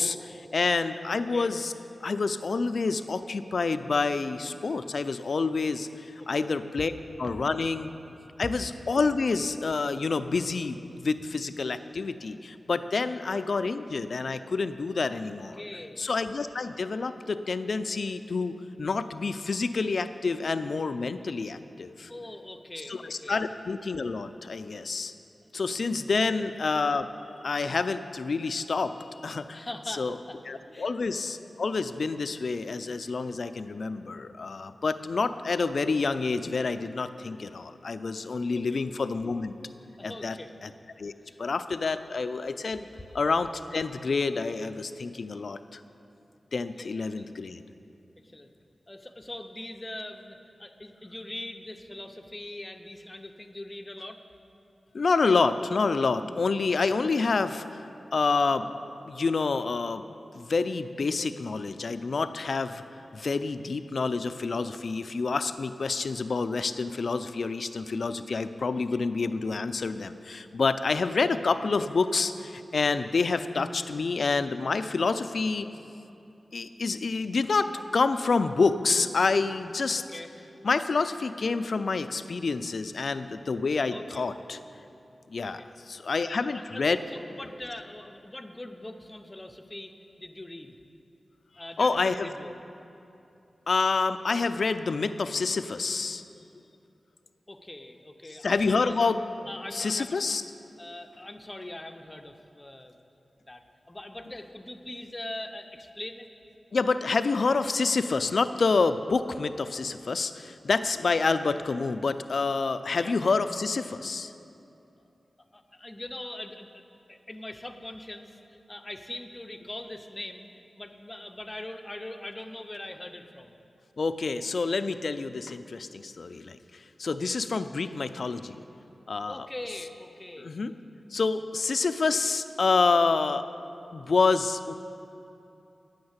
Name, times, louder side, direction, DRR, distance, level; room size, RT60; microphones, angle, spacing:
voice 1, 0.0-1.7 2.0-6.9 7.2-7.9 8.4-15.6 16.0-22.1 22.9-25.1 25.5-27.1 27.4-29.7 30.0-30.2 30.5-39.6 40.0-40.4 40.6-40.7 41.0-41.1 41.4-42.9 43.1-45.8 46.5-47.6 54.9-57.9 58.1-58.7 59.1-60.0 60.3-62.8 63.1-75.7 76.5-80.0 80.6-84.6 85.3-85.6 85.9-87.0 91.8-92.3 93.7-96.2 98.4-99.2 99.7-100.4 106.7-114.3 124.0-128.6 129.1-129.5 130.4-130.7 131.1-133.4 133.9-134.7, left 4 dB, 70° left, 11 dB, 0.4 m, -28 dB
voice 2, 15.6-16.1 22.1-23.5 25.5-25.9 29.5-30.4 30.7-30.9 38.5-38.8 40.0-40.5 41.3-41.4 46.6-47.3 48.2-48.5 48.9-54.2 68.9-69.0 79.9-80.3 83.9-84.3 85.4-85.7 86.4-90.8 91.6-92.5 97.5-99.1 99.5-100.2 100.8-103.0 103.4-106.3 112.9-113.2 115.5-116.8 117.1-123.6 127.1-127.4 129.3-130.6, left 1 dB, 20° left, 5 dB, 0.7 m, -42 dB
9.5 x 6.4 x 8.0 m, 2.8 s
wide cardioid pair, 75°, 0 cm